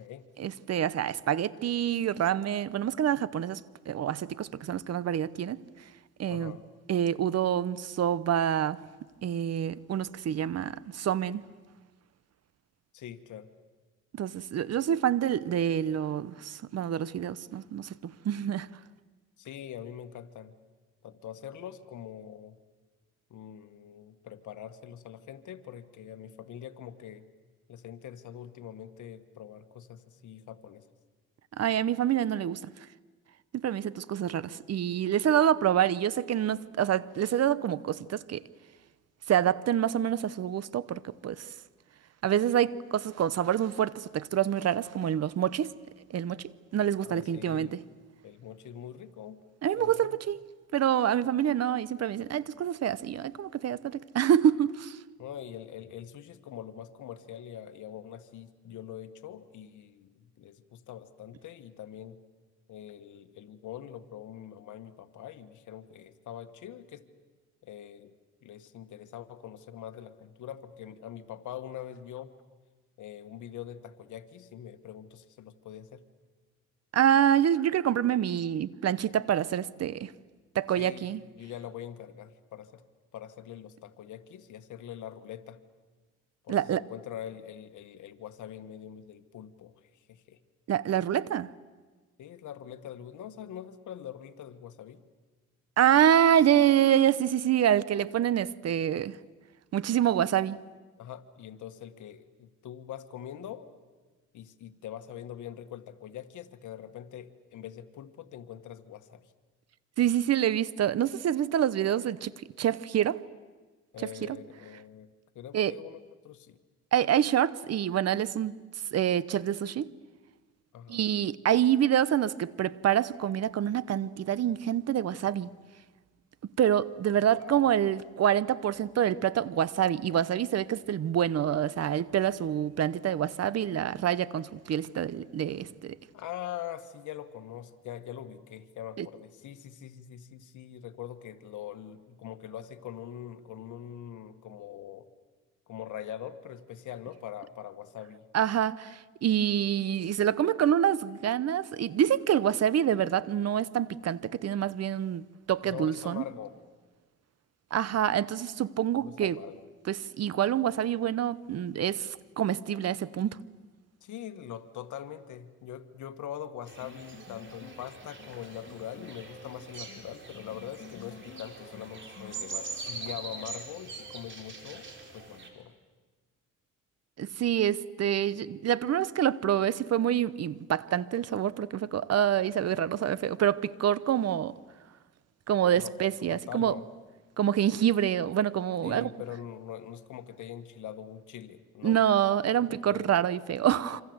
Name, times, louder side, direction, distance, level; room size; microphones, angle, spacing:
voice 1, 0.4-3.6 3.9-5.6 6.2-6.5 6.9-8.8 9.2-11.4 14.2-18.7 31.6-32.6 33.5-38.4 39.3-41.5 42.2-45.7 46.1-47.8 49.6-50.4 50.7-55.0 76.9-80.1 80.5-81.2 86.5-86.8 90.7-91.5 95.8-99.2 99.7-100.6 110.0-112.3 112.6-113.2 114.2-114.4 115.5-115.7 116.9-118.5 118.9-119.9 120.9-125.5 126.6-136.0 139.0-139.1 148.3-156.2 157.7-159.4 159.9-163.4 177.2-184.5 185.5-186.7 187.4-189.1 191.8-194.0, right 10 dB, 55° right, 0.9 m, -26 dB
voice 2, 6.3-6.6 12.9-13.5 19.4-20.5 21.0-22.6 23.3-27.3 27.7-30.9 47.0-47.8 48.2-49.4 49.8-50.2 55.2-62.2 62.7-67.0 67.6-68.1 68.4-72.3 73.0-76.0 80.7-81.1 81.3-82.8 83.1-85.6 86.4-89.7 90.1-90.4 92.2-95.0 101.0-103.7 104.3-109.2 113.9-115.1 115.3-116.0 116.2-116.6 120.7-121.0 127.3-127.6 136.1-145.1 145.7-148.3 155.6-156.5 159.0-159.6 164.0-174.9 175.1-175.8 185.7-186.0 186.2-186.9 188.8-192.0 192.7-193.1, left 10 dB, 75° left, 1.6 m, -43 dB
sound 1, 166.7-175.5, right 4 dB, 40° right, 5.2 m, -43 dB
sound 2, 166.8-173.8, left 8 dB, 50° left, 2.8 m, -52 dB
27.0 x 26.0 x 7.9 m
cardioid pair, 90°, 30 cm